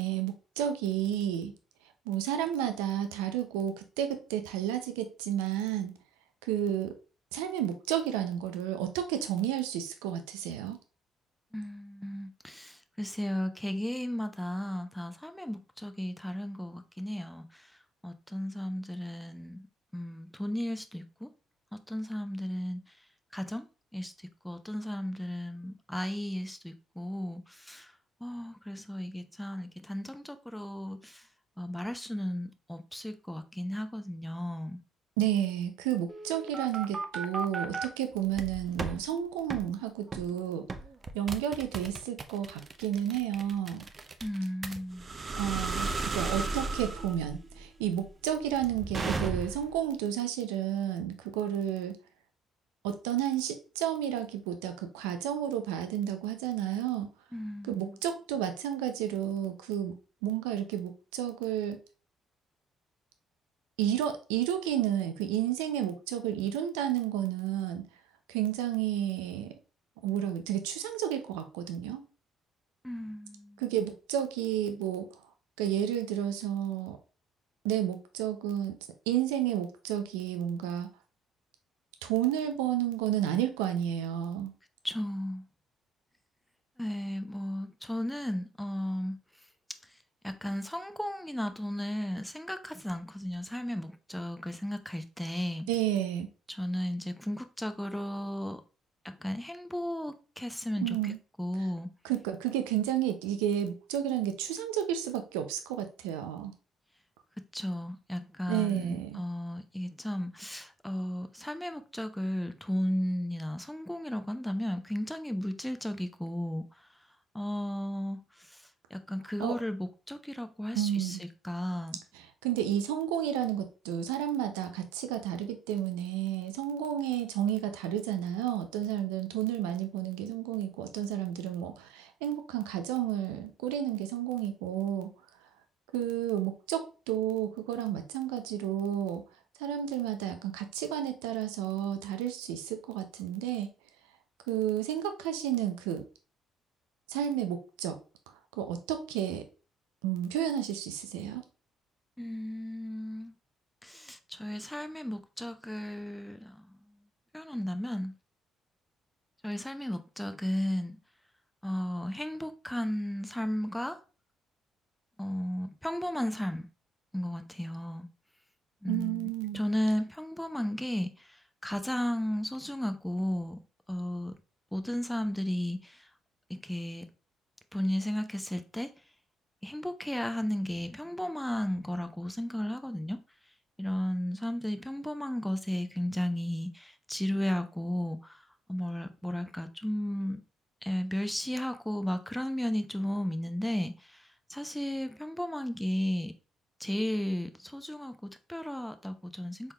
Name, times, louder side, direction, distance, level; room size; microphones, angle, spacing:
voice 1, 0.0-1.5 2.1-5.9 6.4-6.9 7.3-10.8 35.2-40.6 41.1-43.8 45.3-51.9 52.8-57.1 57.6-59.9 60.2-61.8 63.8-67.8 68.3-69.5 70.0-72.0 73.6-75.1 75.6-77.0 77.6-78.8 79.1-80.9 82.0-84.5 95.7-96.3 100.8-101.2 102.0-106.5 108.5-109.2 119.4-119.5 120.7-121.2 122.1-135.1 135.9-139.2 139.6-143.7 144.5-146.0 147.1-148.0 148.6-149.4 150.0-151.4 168.9-169.6, right 11 dB, 85° right, 0.5 m, -31 dB
voice 2, 11.5-17.7 18.0-19.7 19.9-21.3 21.7-22.8 23.3-23.7 23.9-24.1 24.4-27.9 28.2-31.2 31.6-34.8 44.2-45.1 57.3-58.0 72.8-73.6 84.8-85.4 86.8-89.2 90.2-95.7 96.5-98.6 99.0-101.1 101.4-101.9 107.4-116.6 117.3-118.6 118.9-122.0 152.2-153.3 153.8-156.7 157.3-158.1 159.4-161.0 161.6-164.0 165.2-166.7 167.1-168.1 168.8-171.3 171.6-173.6 173.9-174.3 174.7-176.0 176.5-177.1 177.7-178.9 179.6-183.2 183.8-188.4 188.7-190.4 190.8-196.3 196.8-199.7, left 1 dB, 5° left, 0.6 m, -34 dB
sound 1, 36.1-37.9 38.3-39.0 39.5-39.7 40.1-40.3 40.7-49.7, right 3 dB, 40° right, 0.5 m, -35 dB
4.2 x 3.5 x 2.3 m
hypercardioid pair, 55°, 0 cm